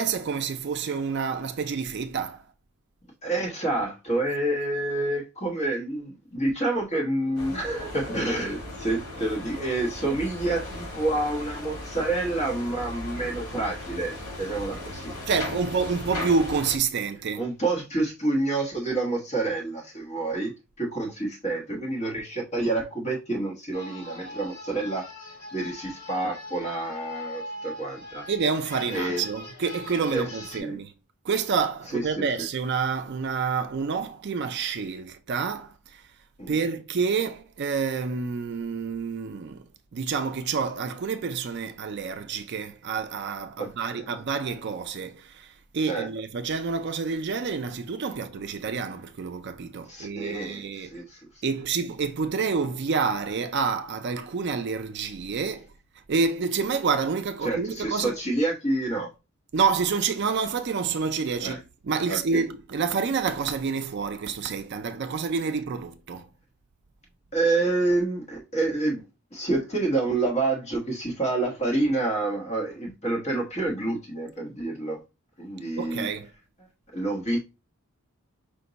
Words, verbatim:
è come se fosse una, una specie di fetta. Esatto, è come diciamo che mm, se te lo dico, eh, somiglia tipo a una mozzarella ma meno fragile, chiamiamola così. Cioè un po', un po' più consistente. Un po' più spugnoso della mozzarella se vuoi, più consistente, quindi lo riesci a tagliare a cubetti e non si rovina, mentre la mozzarella vedi si spappola tutta quanta. Ed è un farinaggio, e, che, e quello me lo confermi. Questa sì, potrebbe sì, essere sì. Una, una, un'ottima scelta perché ehm, diciamo che ho alcune persone allergiche a, a- a vari- a varie cose e Certo. eh, facendo una cosa del genere innanzitutto è un piatto vegetariano per quello che ho capito Sì, e, sì, sì, sì. e si- e potrei ovviare a- ad alcune allergie e semmai guarda l'unica co- Certo, l'unica se cosa. sono celiachi no. No, se son ce- no, no, infatti non sono celiaci, Eh, ma il- ok. il- la farina da cosa viene fuori questo seitan? Da, da cosa viene riprodotto? Ehm, eh, eh, si ottiene da un lavaggio che si fa alla farina, eh, per, per lo più è glutine per dirlo, quindi Ok, l'ho visto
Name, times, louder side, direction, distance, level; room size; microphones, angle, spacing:
voice 1, 0.0-2.4 15.3-17.4 28.3-30.9 31.2-36.0 36.5-39.6 39.9-45.5 45.7-51.0 51.4-55.7 56.1-58.2 59.5-66.3 75.8-76.3, right 5 dB, 50° right, 0.4 m, -28 dB
voice 2, 3.2-15.1 17.4-25.1 25.5-28.2 28.9-29.3 30.1-30.2 30.6-30.8 31.9-32.2 36.4-36.6 43.6-44.0 45.9-46.1 49.9-51.2 57.4-59.1 61.4-61.6 62.1-62.4 67.3-69.0 69.3-75.0 75.4-76.1 76.9-77.4, right 2 dB, 30° left, 1.0 m, -28 dB
sound 1, 7.4-16.8, left 1 dB, 85° left, 1.7 m, -37 dB
sound 2, 23.7-30.6, left 2 dB, 50° left, 2.2 m, -41 dB
5.1 x 2.2 x 3.9 m
head